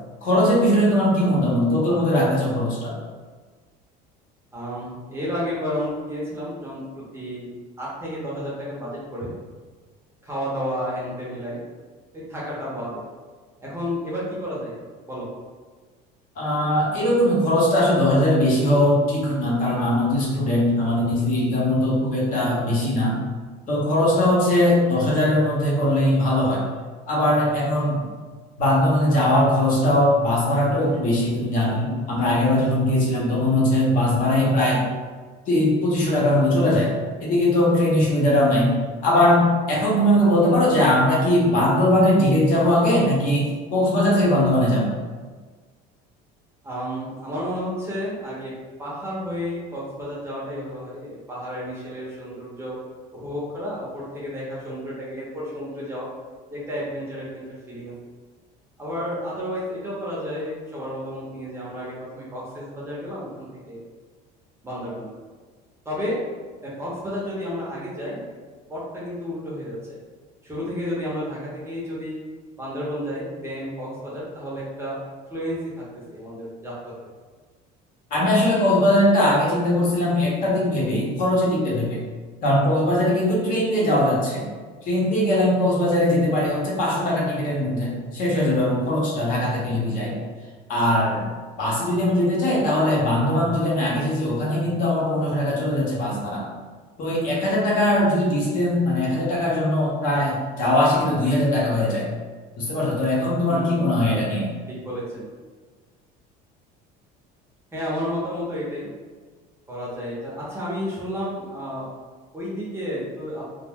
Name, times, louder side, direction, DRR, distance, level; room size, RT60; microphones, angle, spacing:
voice 1, 0.2-3.0 16.4-23.2 23.7-26.6 27.1-28.0 28.6-34.8 35.5-36.9 37.2-38.7 39.0-44.9 78.1-82.0 82.4-84.5 84.8-90.2 90.7-91.2 91.6-96.5 97.0-102.1 102.6-104.5, left 1 dB, 45° left, -4 dB, 0.8 m, -20 dB
voice 2, 4.5-6.8 7.1-9.3 10.2-11.6 12.1-13.0 13.6-14.7 15.1-15.2 46.6-48.5 48.8-52.8 53.1-56.1 56.5-57.9 58.8-63.8 64.6-65.1 65.8-66.2 66.6-68.4 68.7-69.8 70.4-72.2 72.6-75.0 75.3-75.8 76.1-76.9 103.5-103.9 104.7-105.3 107.7-108.9 109.7-111.9 112.3-113.4, equal, 15° right, -6 dB, 0.6 m, -31 dB
2.3 x 2.1 x 3.4 m, 1.4 s
cardioid pair, 140°, 19 cm